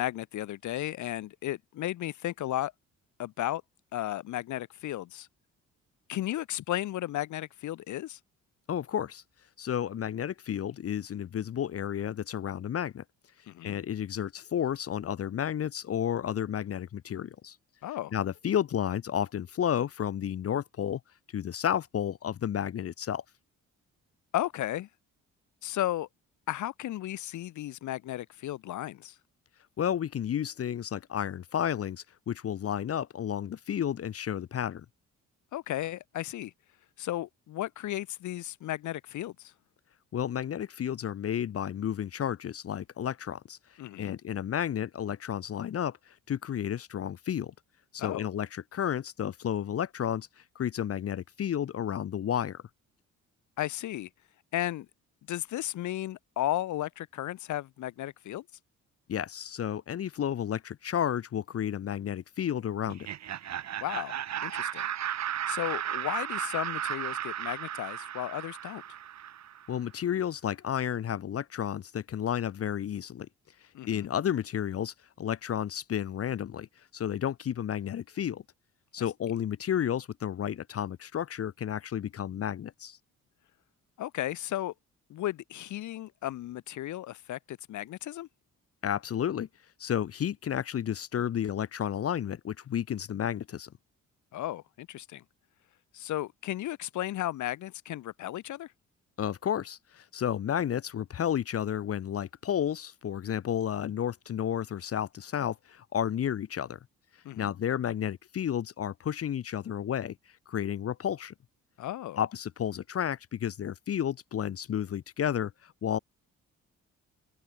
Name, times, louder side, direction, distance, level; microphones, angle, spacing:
voice 1, 0.0-2.7 3.2-3.6 3.9-5.3 6.1-8.2 13.5-13.8 17.8-18.1 24.3-24.9 25.6-26.1 26.5-29.2 35.5-36.5 37.0-39.5 43.8-44.2 48.0-48.3 53.6-54.1 54.5-54.9 55.3-58.4 63.8-64.2 64.4-64.8 65.5-68.8 73.7-74.1 84.0-84.7 85.1-88.3 94.3-95.2 95.9-98.7 107.2-107.5 111.8-112.2, left 14 dB, 75° left, 1.2 m, -34 dB
voice 2, 8.7-9.2 9.6-13.0 13.6-17.6 18.1-21.0 21.3-23.2 29.8-34.8 40.1-43.6 44.0-47.5 47.9-52.6 59.1-63.1 69.7-73.3 73.9-76.7 76.9-78.4 78.9-83.0 88.8-89.5 89.8-93.7 99.2-106.8 107.4-110.1 110.5-111.3 112.2-116.0, left 9 dB, 50° left, 1.1 m, -32 dB
Laughter, 62.9-69.7, right 10 dB, 60° right, 2.1 m, -35 dB
cardioid pair, 90°, 30 cm